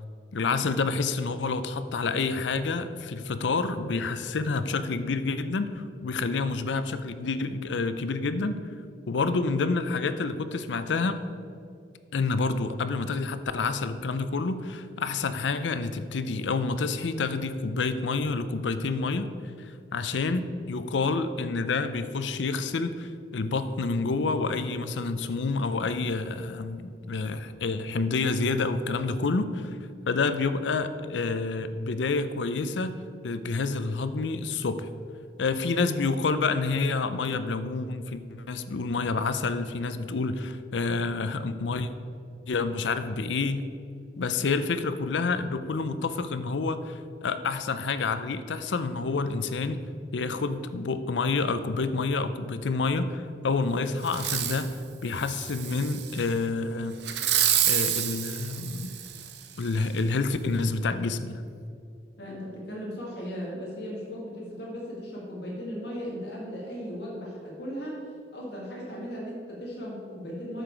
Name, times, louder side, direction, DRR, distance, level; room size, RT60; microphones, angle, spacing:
voice 1, 0.3-8.6 9.1-11.2 12.1-19.3 19.6-29.8 30.1-32.9 33.2-34.9 35.4-41.9 42.5-43.7 44.2-49.8 50.1-57.0 57.7-58.9 59.6-61.4, left 4 dB, 90° left, 11 dB, 0.5 m, -28 dB
Fireworks, 54.0-54.7 55.2-56.2 57.0-59.4 60.0-60.1, right 10 dB, 70° right, 0.7 m, -28 dB
voice 2, 62.2-70.6, equal, 65° left, -4 dB, 1.9 m, -37 dB
9.0 x 6.7 x 4.6 m, 2.4 s
head